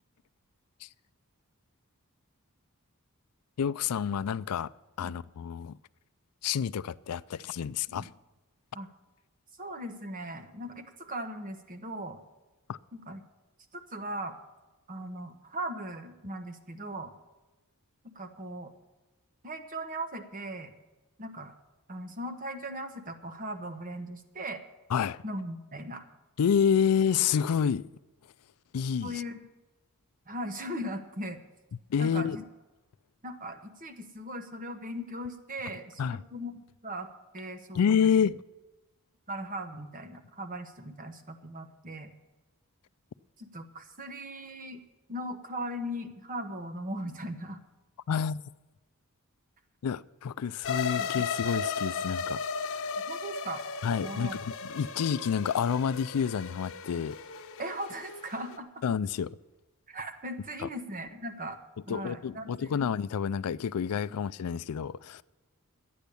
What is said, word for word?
洋子さんはなんか、あの、趣味とかってあったりするんですか？あ、そうですね。なんかいくつかあるんですけど、なんか一つは、あの、ハーブなんですけど、なんかこう、体調に合わせて、なんか、あの、その体調に合わせたこうハーブをブレンドしてはい。飲むみたいな、ええー、すごい、いい。そういう、はい、趣味があって、なんかじ、ええなんか一時期すごいそれを勉強して、資は格もがあって、そう、なんかい。ええガルハーブみたいな、ハーバリストみたいな資格があって、ちょっと薬の代わりにハーブを飲もうみたいな。はい。いや、僕、そういう系すごい好きです。なんか、本当ですか？はい。なんか、おー。一時期なんかアロマディフューザーにハマって、え、本当ですか？ そうなんですよ。めっちゃいいでなんか、すね。なんか、男、はい。男男男なのに多分なんか結構意外かもしれないんですけど、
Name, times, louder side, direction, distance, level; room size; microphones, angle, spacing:
voice 1, 3.6-4.7 5.0-5.8 6.4-8.1 12.7-12.8 24.9-25.2 26.4-27.9 28.7-29.2 31.9-32.4 36.0-36.2 37.7-38.4 48.1-48.4 49.8-52.4 53.8-57.2 58.8-59.4 61.9-65.2, left 7 dB, 85° left, 0.4 m, -28 dB
voice 2, 9.6-12.2 12.9-13.2 13.7-14.4 14.9-17.1 18.0-18.7 19.4-20.7 21.2-21.5 21.9-24.6 25.2-26.0 29.0-29.4 30.3-31.4 32.0-32.4 33.2-36.0 36.3-37.1 37.3-38.1 39.3-42.1 43.4-44.8 45.1-47.6 50.9-51.1 53.1-53.6 54.0-54.4 57.6-58.7 59.9-61.6 61.9-62.8, right 1 dB, 40° right, 1.2 m, -38 dB
sound 1, 50.6-58.6, left 5 dB, 60° left, 1.1 m, -35 dB
12.0 x 9.2 x 6.9 m
head